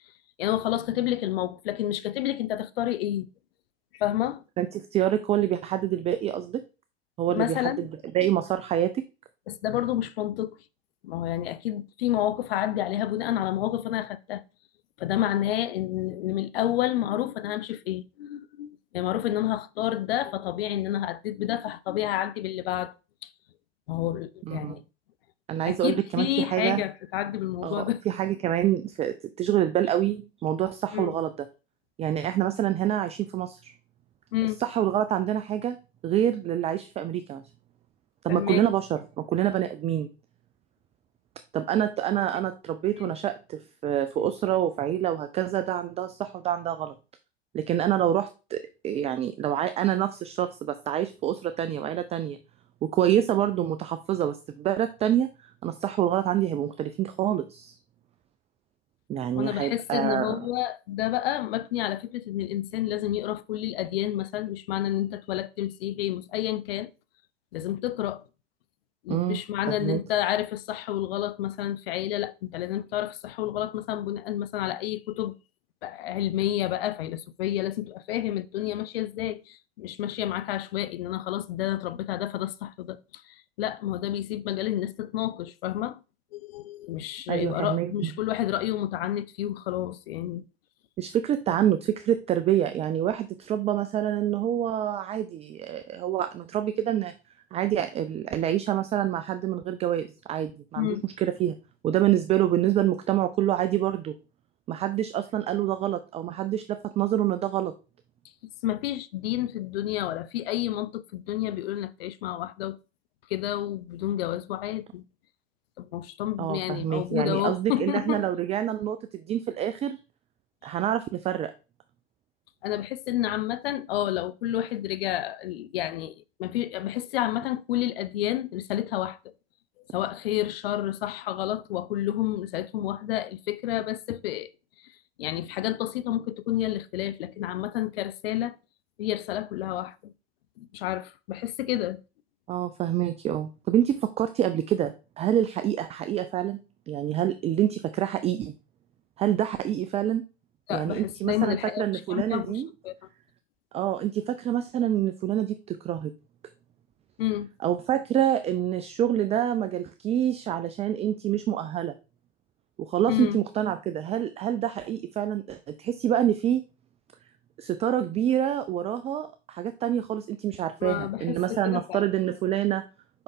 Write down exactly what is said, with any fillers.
يعني هو خلاص كاتب لك الموقف لكن مش كاتب لك انت تختاري ايه، فاهمه؟ فانت اختيارك هو اللي بيحدد الباقي قصدك؟ هو اللي مثلا بيحدد باقي مسار حياتك؟ بس ده برضو مش منطقي، ما هو يعني اكيد في مواقف هعدي عليها بناء على مواقف انا اخدتها، فده معناه ان من الاول معروف انا همشي في ايه، يعني معروف ان انا هختار ده فطبيعي ان انا عديت بده فطبيعي هعدي باللي بعده. ما هو يعني انا عايزه اقول لك كمان في حاجه, حاجة بتعدي بالموضوع ده، في حاجه كمان تشغل البال قوي، موضوع الصح م. والغلط ده. يعني احنا مثلا هنا عايشين في مصر، م. الصح والغلط عندنا حاجه غير للي عايش في امريكا مثلا. طب ما كلنا بشر، ما كلنا بني ادمين. طب انا انا انا اتربيت ونشأت في في اسره وفي عيله وهكذا، ده عندها الصح وده عندها غلط. لكن انا لو رحت يعني لو عاي... انا نفس الشخص بس عايش في اسره تانية وعيله تانية وكويسه برضو متحفظه بس في بلد تانية، انا الصح والغلط عندي هيبقوا مختلفين خالص. يعني وانا بحس هيبقى... ان هو ده بقى مبني على فكره ان الانسان لازم يقرا في كل الاديان مثلا. مش معنى ان انت اتولدت مسيحي مش ايا كان لازم تقرا، مش معنى ان انت عارف الصح والغلط مثلا في عيله، لا انت لازم تعرف الصح والغلط مثلا بناء مثلا على اي كتب علميه بقى فيلسوفيه، لازم تبقى فاهم الدنيا ماشيه ازاي، مش ماشيه معاك عشوائي ان انا خلاص ده انا اتربيت على ده فده الصح وده لا. ما هو ده بيسيب مجال الناس تتناقش، فاهمه؟ مش أيوة مش كل واحد رايه متعنت فيه وخلاص. يعني مش فكره تعنت، فكره تربيه. يعني واحد اتربى مثلا ان هو عادي، هو متربي كده ان عادي العيشه مثلا مع حد من غير جواز عادي، ما عندوش مشكله فيها، وده بالنسبه له بالنسبه للمجتمع كله عادي برضه، ما حدش اصلا قال له ده غلط او ما حدش لفت نظره ان ده غلط. بس ما فيش دين في الدنيا ولا في اي منطق في الدنيا بيقول انك تعيش مع واحده كده وبدون جواز وعادي. طب مش طب يعني موجود يعني قصدك ان احنا لو رجعنا لنقطه الدين في الاخر هنعرف نفرق؟ انا بحس ان عامه اه لو كل واحد رجع يعني ما في، بحس عامه كل الاديان رسالتها واحده، سواء خير شر صح غلط وكلهم رسالتهم واحده. الفكره بس في يعني في حاجات بسيطه ممكن تكون هي الاختلاف، لكن عامه كرساله هي رساله كلها واحده. مش عارف بحس كده. اه فهماكي. اه طب انتي فكرتي قبل كده هل الحقيقه حقيقه فعلا؟ يعني هل اللي انتي فاكراه حقيقي هل ده حقيقي فعلا؟ يعني انتي مثلا فاكره ان فلانه دي اه انتي فاكره مثلا ان فلانه دي بتكرهك، امم او فاكره ان الشغل ده ما جالكيش علشان انتي مش مؤهله وخلاص انتي مقتنعه بكده. هل هل ده حقيقي فعلا؟ تحسي بقى ان في ستاره كبيره وراها حاجات تانية خالص انتي مش عارفاها، ان مثلا نفترض ان فلانه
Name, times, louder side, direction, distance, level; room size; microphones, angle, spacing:
voice 1, 0.4-3.3 3.9-4.4 7.3-7.9 9.5-10.6 11.0-14.4 15.0-22.9 23.2-23.3 23.9-24.8 25.7-28.0 30.9-31.2 34.3-34.6 38.3-38.6 42.9-43.1 44.2-44.3 59.3-66.9 67.5-68.2 69.0-75.4 75.8-86.0 86.3-90.4 100.8-101.0 108.6-112.8 113.3-115.1 115.8-118.2 122.6-126.1 126.4-129.2 129.9-134.5 135.2-138.6 139.0-140.1 140.6-142.0 150.7-152.9 157.2-157.5 163.1-163.4 170.8-172.0, left 13 dB, 65° left, 0.6 m, -30 dB
voice 2, 4.6-6.6 7.2-7.9 8.1-9.0 24.5-24.8 25.5-26.8 27.6-31.5 32.0-33.7 34.6-35.8 36.0-37.4 38.2-40.1 41.5-46.9 47.5-52.4 52.8-55.3 55.6-57.8 59.1-60.4 69.1-69.4 69.7-70.0 87.3-88.1 91.0-97.1 97.5-101.6 101.8-104.2 104.7-107.7 116.4-120.0 120.6-121.5 142.5-146.6 146.9-148.5 149.2-150.2 150.7-152.7 153.7-156.1 157.6-161.9 162.8-166.6 167.6-172.8, right 11 dB, 20° right, 0.4 m, -27 dB
5.8 x 5.3 x 3.5 m
hypercardioid pair, 90°, 32 cm